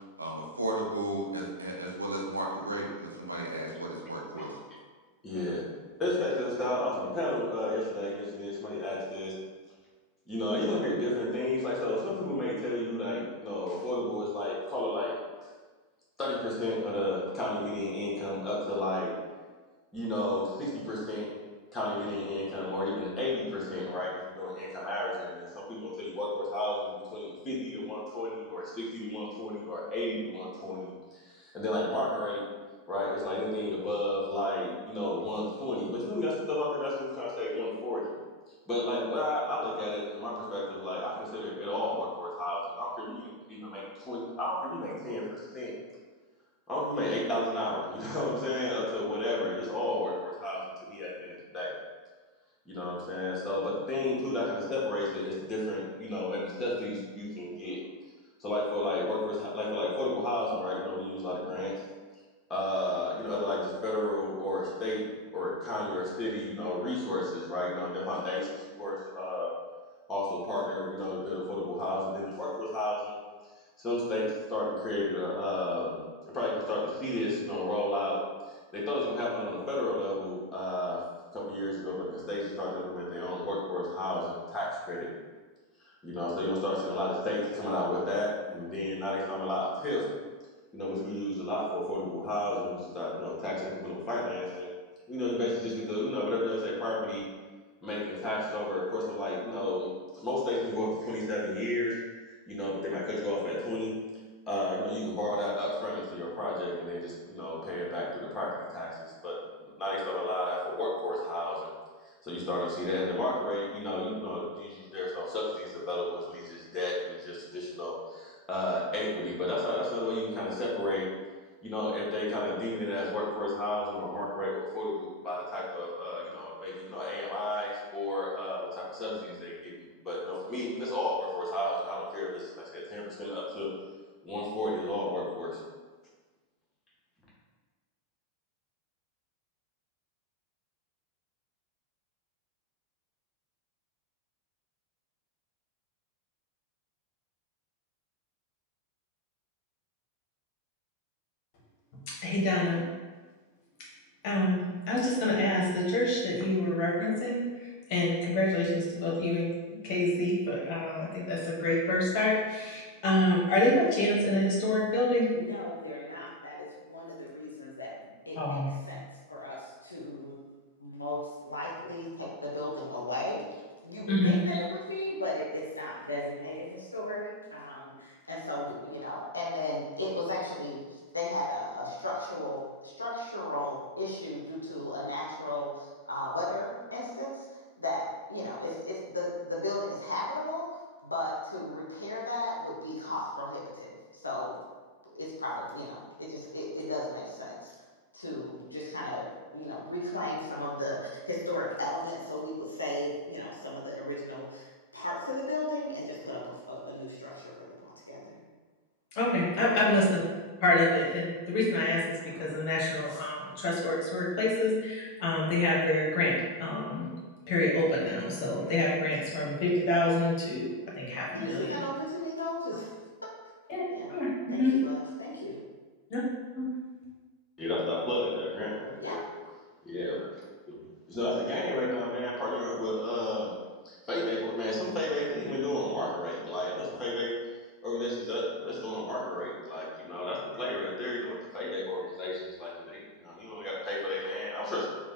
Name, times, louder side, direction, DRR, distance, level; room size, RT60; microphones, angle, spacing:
voice 1, 0.2-4.6, right 1 dB, 80° right, 0 dB, 0.5 m, -34 dB
voice 2, 5.2-5.7 6.0-9.4 10.3-15.2 16.2-19.3 19.9-21.4 21.7-30.9 31.2-32.5 32.9-38.1 38.7-45.7 46.7-51.7 52.6-57.8 58.4-61.9 62.5-69.5 70.1-73.2 73.8-76.0 76.3-78.3 78.7-85.1 86.0-90.1 90.7-94.7 95.1-97.3 97.8-104.0 104.5-111.7 112.2-121.2 121.6-133.7 134.2-135.6 227.6-229.2 229.8-233.6 233.8-237.4 237.8-244.9, left 1 dB, 20° left, -6 dB, 1.3 m, -33 dB
voice 3, 151.9-152.8 154.2-165.3 168.4-168.8 174.1-174.3 209.1-210.2 210.6-217.1 217.5-221.8 223.7-223.8 224.1-224.8 226.1-226.2 226.5-226.7, left 1 dB, 45° left, -4 dB, 1.1 m, -28 dB
voice 4, 165.3-169.0 169.3-170.4 170.8-173.5 173.8-194.6 195.1-197.7 198.1-208.4 209.9-210.1 221.3-222.9 223.9-224.1 224.5-225.6 228.8-229.2, left 1 dB, 80° left, -2 dB, 0.6 m, -36 dB
3.8 x 2.4 x 3.6 m, 1.3 s
figure-of-eight pair, 90°, 0 cm